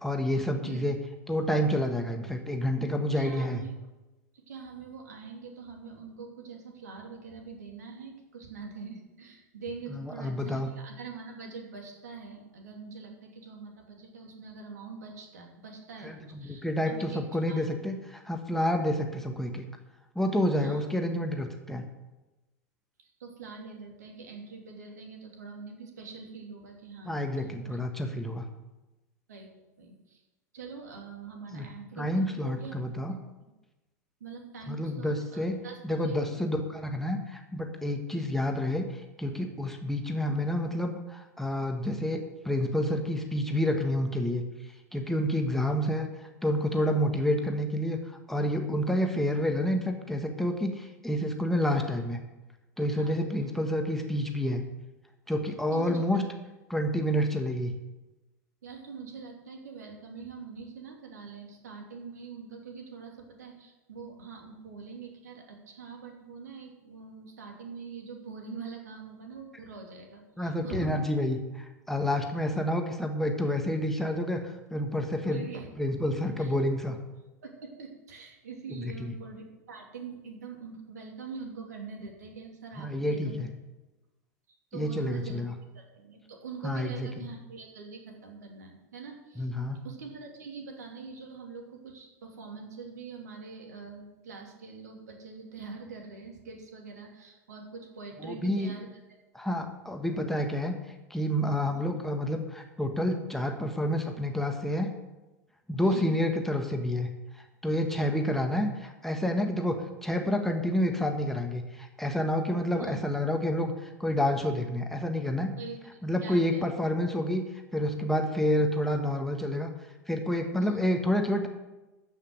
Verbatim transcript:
और ये सब चीज़ें, तो वो टाइम चला जाएगा, इनफैक्ट एक घंटे का मुझे आइडिया है। तो तो क्या हमें वो आएंगे तो हमें उनको कुछ ऐसा फ्लावर वगैरह भी देना है कि कुछ ना दें? देंगे तो हाँ, थोड़ा आप अच्छा बताओ। रहेगा। अगर हमारा बजट बचता है, अगर मुझे लगता है कि जो हमारा बजट है उसमें अगर अमाउंट बचता बचता है यार देखो, कुछ, बुके तो टाइप तो हमें एक सबको नहीं दे फ्लावर। सकते। हाँ, फ्लावर दे सकते हैं सबको एक एक। वो तो हो जाएगा, हाँ, उसकी अरेंजमेंट कर सकते हैं। तो फ्लावर दे देते हैं कि एंट्री पे दे देंगे तो थोड़ा उन्हें भी स्पेशल फील होगा कि हाँ। हाँ एग्जैक्टली, थोड़ा अच्छा फील होगा। वही वही। चलो, अ, हमारा एंकरेज टाइम का तो हो स्लॉट गया। का बताओ। मतलब टाइम मतलब दस स्लॉट से, दस देखो बजे दस से दो का रखना है। बट एक चीज याद रहे, क्योंकि उस बीच में हमें ना मतलब अ, जैसे प्रिंसिपल सर की स्पीच भी रखनी है उनके लिए, क्योंकि उनकी एग्जाम्स है। तो उनको थोड़ा मोटिवेट करने के लिए, और ये उनका ये फेयरवेल है ना, इनफैक्ट कह सकते हो कि इस स्कूल में लास्ट टाइम है। तो इस वजह से प्रिंसिपल सर की स्पीच भी है, जो कि तो मुझे लग, ऑलमोस्ट ट्वेंटी मिनट चलेगी। यार तो मुझे लगता है कि वेलकमिंग हम उन्हीं से ना करा लें स्टार्टिंग में ही उनका, क्योंकि थोड़ा सा पता है वो, हाँ बोलेंगे खैर अच्छा, बट वो ना एक स्टार्टिंग में ये जो बोरिंग वाला काम होगा ना वो पूरा हो जाएगा। हाँ, सबकी एनर्जी वही, लास्ट में ऐसा ना हो कि सब एक तो वैसे ही डिस्चार्ज हो गए, फिर ऊपर से फिर वही। प्रिंसिपल सर का बोरिंग सा। इसीलिए एग्जैक्टली मैं exactly. बोल रही हूँ स्टार्टिंग एकदम वेलकम ही उनको करने देते हैं कि अब सर हाँ, आप ये ठीक है। निकलते, तो ये वो थोड़ा चलेगा जल्दी चलेगा। भी कर देंगे, तो उनको हाँ भी रहेगा कि एग्जैक्टली हाँ भैया जल्दी खत्म करना है है ना। exactly. हाँ उसके बाद अच्छा ये बताना, ये जो हम लोग को कुछ परफॉर्मेंसेस भी हमारे क्लास के लोग बच्चे जो तैयार कर रहे हैं स्किट्स वगैरह, और कुछ वो पोएट्री भी भी। तैयार कर रहे हैं। हाँ, अभी पता है क्या है कि अ, हम लोग अ, मतलब टोटल चार परफॉर्मेंस अपने क्लास से है, दो हम्म। सीनियर की तरफ से भी है। तो ये छह भी कराना है। ऐसा है ना कि देखो, छह पूरा कंटिन्यू एक साथ नहीं कराएंगे। ऐसा ना हो कि मतलब ऐसा लग रहा हो कि हम लोग कोई डांस शो देखने हैं, ऐसा नहीं करना है। वही वही मतलब कोई प्लान एक है। परफॉर्मेंस होगी, फिर उसके बाद फिर थोड़ा नॉर्मल चलेगा, फिर कोई एक मतलब एक थोड़े थोड़े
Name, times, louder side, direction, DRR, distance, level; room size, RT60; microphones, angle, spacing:
voice 1, 0.0-1.0 1.3-3.6 9.9-10.8 16.0-19.7 20.1-21.9 27.0-28.4 31.5-31.6 32.0-33.2 34.7-35.6 35.8-44.5 44.9-52.2 52.8-54.6 55.3-56.2 56.7-57.7 70.4-75.5 75.8-77.0 78.8-79.1 82.8-83.5 84.7-85.5 86.6-86.9 89.4-89.8 98.2-98.7 99.3-100.7 101.1-104.9 105.7-107.1 107.3-115.5 116.0-117.4 117.7-119.7 120.1-121.5, left 1 dB, 5° left, 3 dB, 1.5 m, -29 dB
voice 2, 3.2-3.7 4.3-17.2 17.5-17.6 20.6-20.9 23.2-27.8 29.3-30.2 30.5-32.8 33.1-33.5 34.2-36.3 38.1-38.3 53.0-53.5 55.7-56.0 58.6-71.1 75.2-75.7 76.2-76.5 77.4-83.4 84.7-85.5 85.7-89.5 89.8-98.9 101.7-101.9 105.8-106.1 108.6-108.7 112.8-113.0 115.6-115.8 116.2-116.6 120.6-120.8, right 4 dB, 70° right, 2 dB, 2.9 m, -44 dB
14.0 x 5.8 x 8.0 m, 1.1 s
figure-of-eight pair, 85°, 9 cm